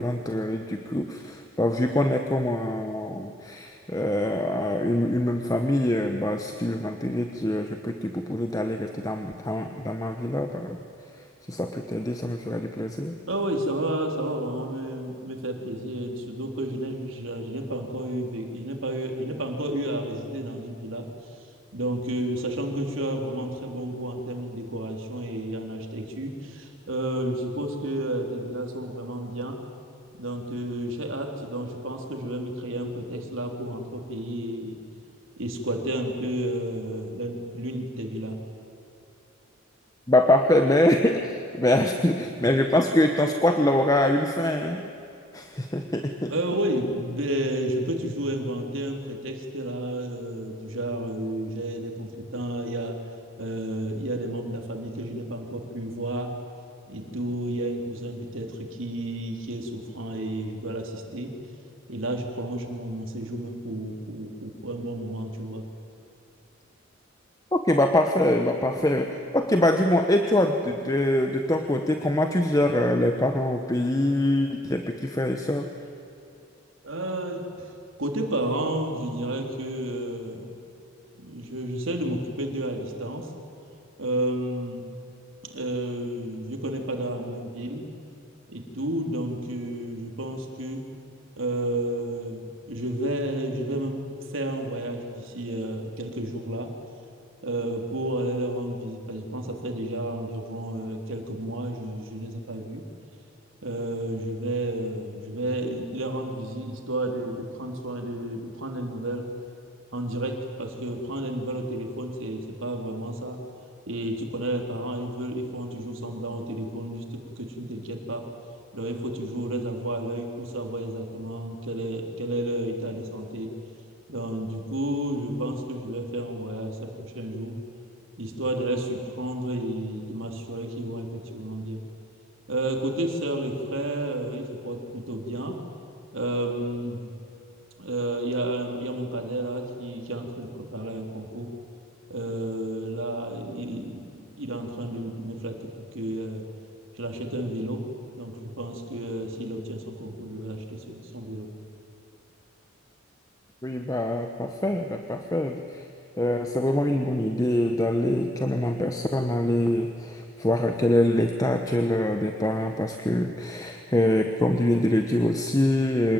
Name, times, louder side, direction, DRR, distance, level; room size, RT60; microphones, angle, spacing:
voice 1, 0.0-10.8 11.5-13.2 40.1-44.8 45.3-46.3 67.5-75.7 153.6-155.8 156.2-166.1, left 1 dB, 15° left, 5 dB, 1.1 m, -24 dB
voice 2, 13.2-21.1 21.7-29.6 30.1-34.8 35.4-38.4 46.3-53.0 53.4-56.3 56.9-61.3 61.9-65.7 76.8-77.7 78.0-80.6 81.2-83.3 84.0-84.8 85.5-87.8 88.5-90.8 91.4-94.0 94.3-96.7 97.4-102.8 103.6-109.3 109.9-113.4 113.9-118.2 118.7-123.5 124.1-127.6 128.2-131.8 132.5-135.6 136.1-137.0 137.8-141.5 142.1-146.4 147.0-147.9 148.2-151.5, right 1 dB, 80° right, 3 dB, 3.5 m, -31 dB
26.0 x 20.0 x 9.3 m, 2.7 s
head